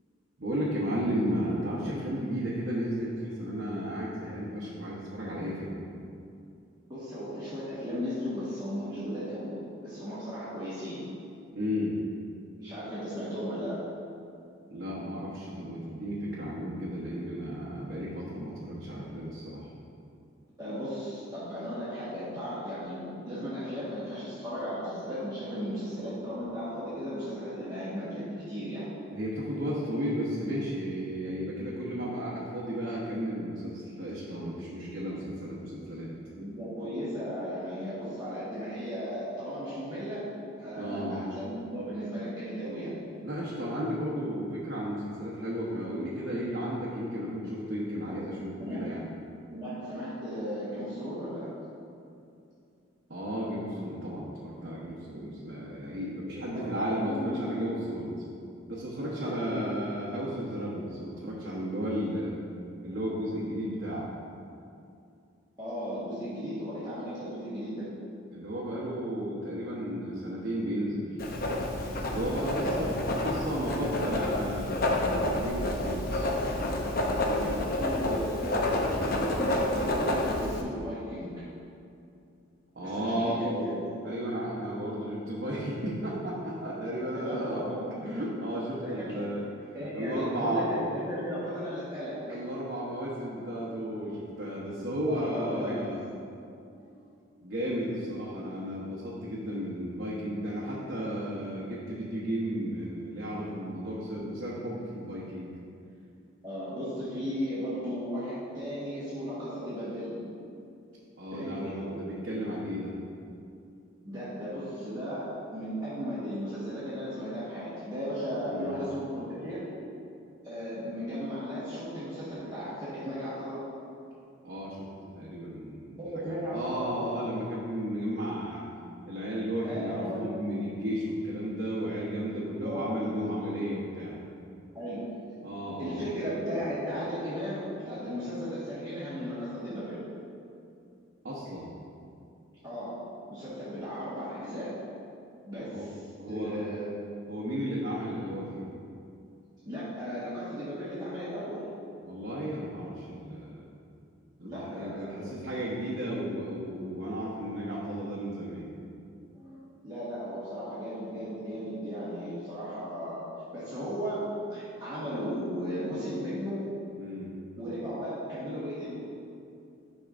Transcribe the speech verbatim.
باقول لك يا معلم، ما تعرفش افلام جديده كده نزلت؟ حاسس ان انا قاعد زهقان فشخ وعايز اتفرج على اي فيلم. بص، هو في شوية أفلام نزلوا بس هم مش جداد قوي. بس هم بصراحة كويسين. امم مش عارف أنت سمعتهم ولا لأ. لا ما اعرفش، طب ما تديني فكره عنهم كده لان انا بقالي فتره ما اتفرجتش على افلام الصراحه. أه بص، طب أنا أقول لك حاجة. أنت عارف يعني لازم أفلام، ما ينفعش تتفرج على مسلسلات. أنا شايف إن المسلسلات طالما أنت قاعد فاضي كده المسلسلات هتبقى أجمد لك بكتير يعني. هي بتاخد وقت طويل بس ماشي، يبقى كده كل ما ابقى قاعد فاضي بقى اكمل مسلسل قشطه، ما عنديش مشكله، مسلسلات مسلسلات. ده كويسة يعني. هي بص، على قد ما هي طالما مش مملة، اه فلا هتلاقي الموضوع بالنسبة لك جامد قوي يعني. لا قشطه، انا عندي برضو فكره عن مسلسلات حلوه، فقول لي كده ايه اللي عندك يمكن اكون شفته، يمكن عايز اشوفه كده سمعت يعني. سمعت سمعت جيم اوف ثرون ولا لأ؟ اه جيم اوف ثرونز طبعا اتفرجت على جيم اوف ثرونز، مفيش حد في العالم ما اتفرجش على جيم اوف ثرونز. بس ما اتفرجتش على هاوس اوف دراجونز، ما اتفرجتش على اللي هو ال- اللي هو الجزء الجديد بتاعه. اه، الجزء الجديد هو اتعمل امتى الجزء الجديد ده؟ اللي هو بقاله تقريبا سنتين بينزل. هو اصلا القصه ما قبل جيم اوف ثرونز. اسمه فايكنج. بس مش اه الجديد يعني. ايوه انا انا برضه جبت فايكنج. تقريبا انا شبهك. اه شفت ال- يعني بقول لك الاربع انت تسال المفروض انا اللي اسالك. الاربع مواسم بتاعته شفتها، بس هو لا لا كويس. جامد الصراحه، انا انا اتبسطت جدا من الفايكنج ده، انا حتى جبت فيديو جيم ليه علاقه بالموضوع بس- بسبب حبي في الفايكنج. اه بص، في برضو واحد تاني اسمه لا كاسا دي بابيل. اه ده ده ده, ده بيتكلم عن ايه ده؟ ده ده بص، ده من اجمد المسلسلات اللي انا سمعتها في حياتي. ده يا باشا بيروح امم لسوق مستشير، آه، مجمع ناس. شفت المسلسل بتاع فرقة ناجي عطا الله؟ اه شفت تقريبا فرقة الحاجات. ناجي عطا الله. اه اه لما كان مجمع العيال اللي هو كان ايوه يعرفهم من الجيش والكلام ده، وعيال جامده كلها وعمل بالظبط. بيهم عمليه وبتاع. ايوه. اه اه الفكرة بتاعت عادل امام بتاعت المسلسل ده سارقينها من لا كاسا دي بابيل. اصلا. اه، مسلسل بتاع اربع اجزاء طب هو بس. هو آه هو مين اللي اتعمل الاول فيهم؟ لا، آه لا كاسا دي بابيل اتعمل الاول. والله انا ما اعرفش ال- لا الح- ال- لا حسيت حاجه جديده و- و- وانا عارف ان ناجي عطا الله ده من زمان. لا لا، هو بصراحة جامد جامد جامد يعني بصراحة. بس هو عملوا موسم منه امم ورجعوا بقى كملوا بقية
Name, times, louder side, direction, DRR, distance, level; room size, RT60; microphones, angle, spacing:
voice 1, 0.4-5.8 11.5-12.0 14.7-19.7 29.1-36.1 40.8-41.2 43.2-49.1 53.1-58.2 58.7-62.3 62.8-64.1 68.3-71.1 72.0-72.9 73.2-76.3 82.7-83.4 84.0-87.6 88.0-90.7 92.3-96.0 97.4-105.5 111.2-112.9 118.5-118.8 124.4-128.7 129.1-134.2 135.4-136.0 137.8-137.9 141.2-141.7 145.7-145.8 146.2-146.6 147.3-148.7 152.0-153.7 154.4-158.7 167.0-167.3, equal, 60° right, -7 dB, 1.0 m, -34 dB
voice 2, 6.9-11.0 12.6-13.8 20.6-28.9 36.3-43.0 48.0-48.2 48.6-48.9 49.5-51.5 56.2-57.5 59.2-59.8 65.6-67.9 72.5-72.9 77.0-81.3 82.8-83.8 87.1-87.9 88.8-89.2 89.7-92.4 95.1-95.7 96.8-97.1 106.4-110.2 111.3-112.0 114.0-119.7 120.4-123.6 126.0-126.9 129.6-130.2 132.3-133.2 134.7-135.1 135.8-140.0 142.6-143.0 143.3-144.7 145.5-145.9 146.3-146.9 149.6-151.6 154.4-155.3 159.3-163.2 163.5-166.7 167.6-169.0, equal, 20° right, -12 dB, 1.5 m, -36 dB
Writing, 71.2-80.6, left 1 dB, 45° left, 0.6 m, -29 dB
10.5 x 5.4 x 2.5 m, 2.5 s
head